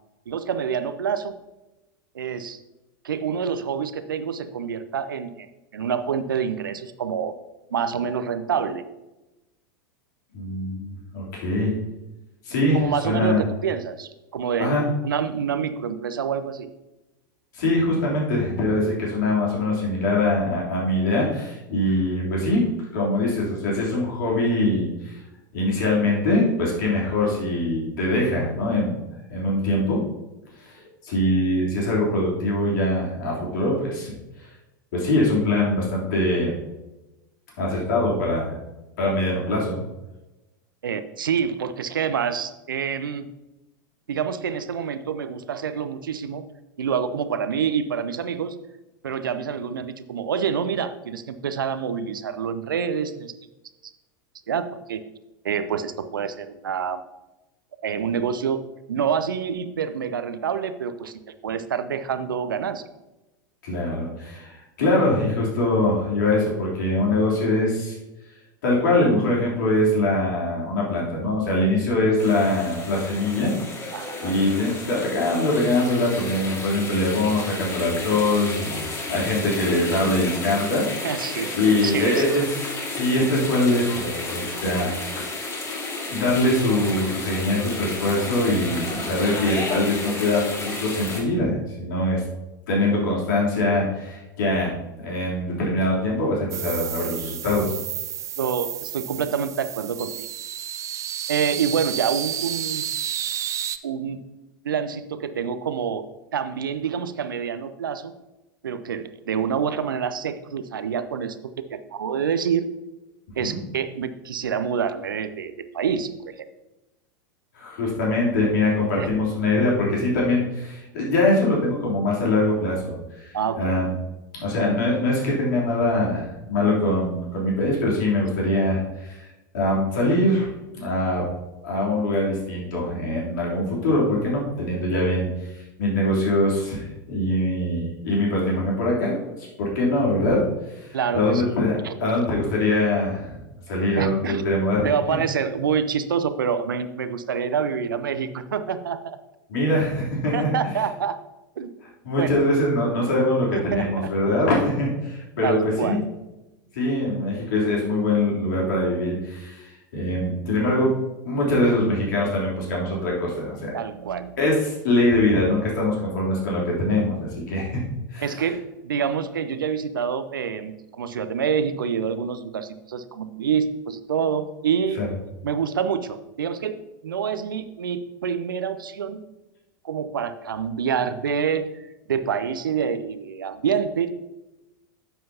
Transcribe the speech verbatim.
digamos que a mediano plazo, es que uno de los hobbies que tengo se convierta en, en una fuente de ingresos como más o menos rentable. Ok. Sí. Como más suena... o menos lo que tú piensas, como de una, una microempresa o algo así. Sí, justamente, te voy a decir que suena más o menos similar a, a, a mi idea. Y pues sí, como dices, o sea, si es un hobby inicialmente, pues qué mejor si te deja, ¿no? En, en un tiempo. Si, si es algo productivo ya a futuro, pues, pues sí, es un plan bastante acertado para, para mediano plazo. Eh, sí, porque es que además, eh, digamos que en este momento me gusta hacerlo muchísimo y lo hago como para mí y para mis amigos, pero ya mis amigos me han dicho como, oye, no, mira, tienes que empezar a movilizarlo en redes, tienes que empezar a porque eh, pues esto puede ser una... Eh, un negocio no así hiper mega rentable, pero pues sí te puede estar dejando ganancia. Claro, claro, y justo yo a eso, porque un negocio es, tal cual, el mejor ejemplo es la, una planta, ¿no? O sea, al inicio es la, la semilla y se está regando, regándola, porque por ejemplo le vamos a sacar al sol, hay gente que les habla y les encanta, sí, y sí, es, es, y este fue el hecho, o sea, darle su seguimiento, su esfuerzo y saber que tal vez no queda frutos enseguida, sino es teniendo constancia que en determinado tiempo vas a empezar a ver los resultados. Yo estoy completamente de acuerdo contigo. Eh, y bueno, ya un, un, un plancito que tengo como también, digamos que a mediano plazo, pero que de una u otra manera se cruzaría con esto que te acabo de decir, es que me quisiera mudarme de, de, de país, por ejemplo. Justamente, mira, compartimos una idea, porque sí, también, ya eso lo tengo como más a largo plazo. Ah, okay. uh, o sea, no, no es que tenga nada malo con, con mi país, pero sí me gustaría um, salir a, a un lugar distinto en algún futuro, ¿por qué no? Teniendo ya bien mis negocios y, y mi patrimonio por acá, ¿por qué no, verdad? Claro. ¿A dónde, te, ¿a dónde te gustaría salir? ¿A dónde te gustaría mudar? Te va a parecer muy chistoso, pero me, me gustaría ir a vivir a México. Mira, muchas bueno. veces no, no sabemos lo que tenemos, ¿verdad? Pero Tal pues cual. sí, sí, México es, es muy buen lugar para vivir. Eh, sin embargo, muchas veces los mexicanos también buscamos otra cosa, o sea, Tal cual. es ley de vida, nunca estamos conformes con lo que tenemos, así que... Es que, digamos que yo ya he visitado eh, como Ciudad de México y he ido a algunos lugarcitos así como turísticos y todo, y sí. me gusta mucho. Digamos que no es mi, mi primera opción como para cambiar de, de país y de, de ambiente,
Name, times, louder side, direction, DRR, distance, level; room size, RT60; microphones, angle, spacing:
voice 1, 0.3-1.3 2.1-2.6 3.0-5.5 5.7-7.3 7.7-8.8 12.7-16.7 40.8-43.3 44.1-46.4 46.8-48.5 49.0-53.3 54.5-55.0 55.4-57.0 57.8-58.6 58.9-61.1 61.4-62.8 73.9-74.4 81.0-82.2 98.4-100.3 101.3-102.9 103.8-104.2 104.6-106.1 106.3-108.1 108.6-111.4 111.7-112.7 113.4-116.3 118.9-119.1 123.3-123.8 140.9-141.4 141.8-141.9 143.9-144.4 144.8-149.2 150.3-151.2 151.6-151.7 152.2-152.3 153.5-154.1 155.4-156.0 163.7-164.4 168.2-175.0 175.4-179.2 179.8-181.8 182.1-184.1, right 7 dB, 75° right, 12 dB, 0.6 m, -27 dB
voice 2, 10.3-11.7 12.4-13.4 14.6-14.8 17.5-22.6 22.9-25.2 25.5-29.0 29.3-30.0 30.6-34.1 34.9-36.5 37.6-38.5 39.0-39.8 63.6-68.0 68.6-73.5 74.2-80.8 81.5-84.9 85.2-85.3 86.1-92.2 92.7-94.7 95.0-97.7 113.4-113.6 117.5-123.9 124.4-129.2 129.5-130.5 130.7-131.3 131.6-143.4 143.7-144.8 149.5-150.5 152.0-156.0 156.7-160.9 161.2-163.7 164.4-167.8 168.1-168.4 175.0-175.1, left 1 dB, 60° left, -4 dB, 3.2 m, -23 dB
sound 1, 72.2-91.2, left 2 dB, 25° left, 2.0 m, -32 dB
sound 2, 96.5-103.8, right 10 dB, 30° right, 0.5 m, -31 dB
9.8 x 7.6 x 2.8 m, 1.0 s
figure-of-eight pair, 85°, 11 cm